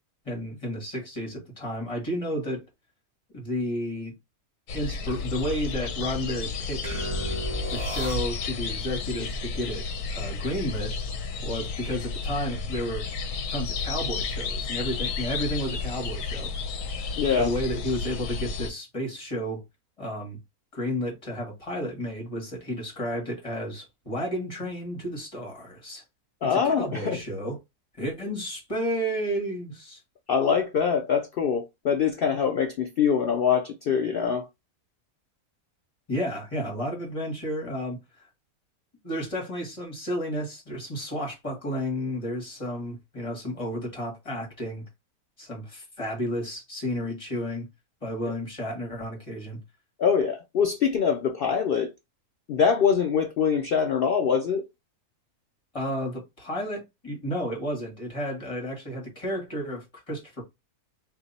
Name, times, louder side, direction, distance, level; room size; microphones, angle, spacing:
voice 1, 0.2-2.6 3.3-4.1 4.7-7.1 7.7-9.8 10.1-11.0 11.4-13.1 13.5-16.6 17.0-19.6 20.0-20.4 20.7-26.0 26.4-27.6 28.0-30.0 36.1-38.0 39.0-44.8 45.4-47.7 48.0-49.6 55.7-60.4, equal, 25° left, 1.6 m, -32 dB
sound 1, 4.7-18.7, left 4 dB, 65° left, 1.0 m, -32 dB
sound 2, 6.8-8.7, right 2 dB, 45° right, 0.4 m, -33 dB
voice 2, 17.2-17.5 26.4-27.2 30.3-34.5 50.0-51.9 52.5-54.6, left 6 dB, 85° left, 0.5 m, -24 dB
2.8 x 2.6 x 4.0 m
omnidirectional pair, 1.6 m